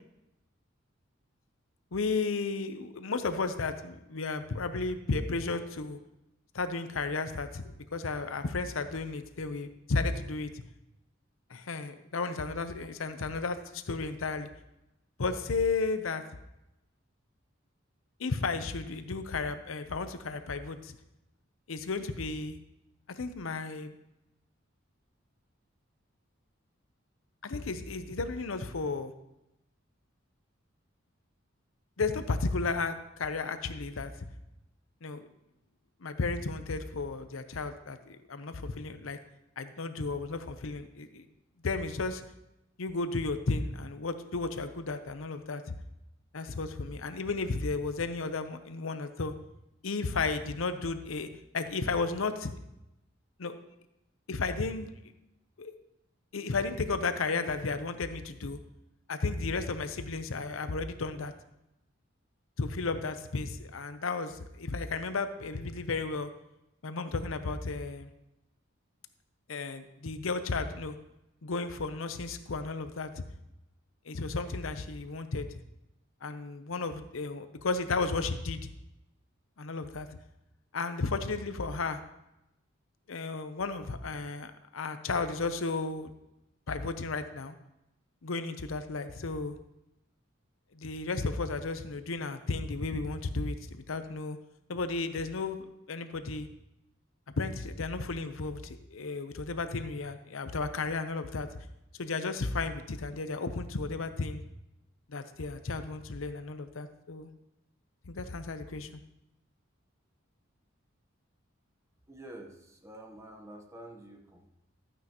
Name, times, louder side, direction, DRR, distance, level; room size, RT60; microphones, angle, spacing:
voice 1, 1.9-6.0 6.5-7.6 7.9-10.5 11.5-14.5 15.2-16.2 18.2-20.9 21.7-22.6 23.1-23.9 27.4-29.1 32.0-34.1 35.0-35.2 36.0-39.2 39.6-41.3 41.6-42.2 42.8-45.6 46.3-49.3 49.8-51.3 51.5-52.6 53.4-53.6 54.3-54.9 55.6-55.7 56.3-58.6 59.1-61.3 62.6-66.3 66.8-68.1 69.5-70.9 71.4-73.2 74.1-75.5 76.2-78.6 79.6-80.1 80.7-82.0 83.1-86.1 86.7-87.5 88.2-89.6 90.7-93.6 93.9-94.4 94.7-96.5 97.4-101.5 102.0-104.4 105.1-107.3 108.1-109.0, left 3 dB, 90° left, 10 dB, 0.7 m, -33 dB
voice 2, 112.1-114.5, right 1 dB, 15° right, 2 dB, 1.0 m, -48 dB
13.0 x 9.2 x 3.0 m, 0.90 s
head